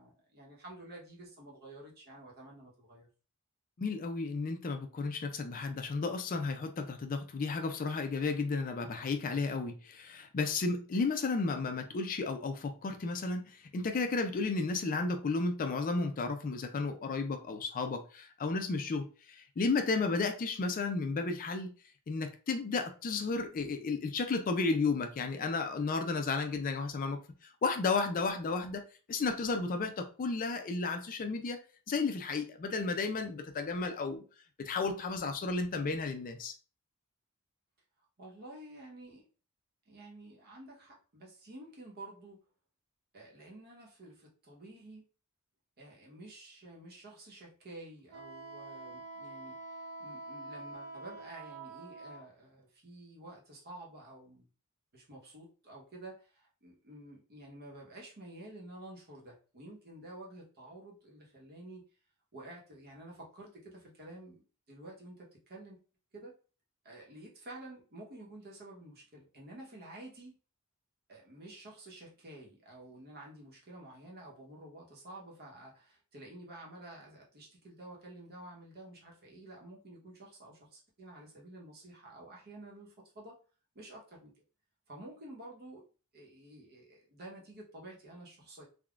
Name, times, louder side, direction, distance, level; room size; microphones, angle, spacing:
voice 1, 0.0-3.1 38.2-39.3 39.9-42.4 43.1-45.1 45.8-54.5 54.9-61.8 62.3-65.8 66.1-66.4 66.8-70.4 71.1-83.4 83.7-84.3 84.9-85.8 86.1-88.6, right 1 dB, 45° right, 0.9 m, -50 dB
voice 2, 3.8-21.7 22.1-28.8 29.1-31.6 31.9-34.2 34.6-36.5, left 4 dB, 40° left, 0.4 m, -33 dB
Wind instrument woodwind instrument, 48.1-52.3, right 2 dB, 70° right, 0.6 m, -46 dB
3.5 x 2.2 x 2.3 m
head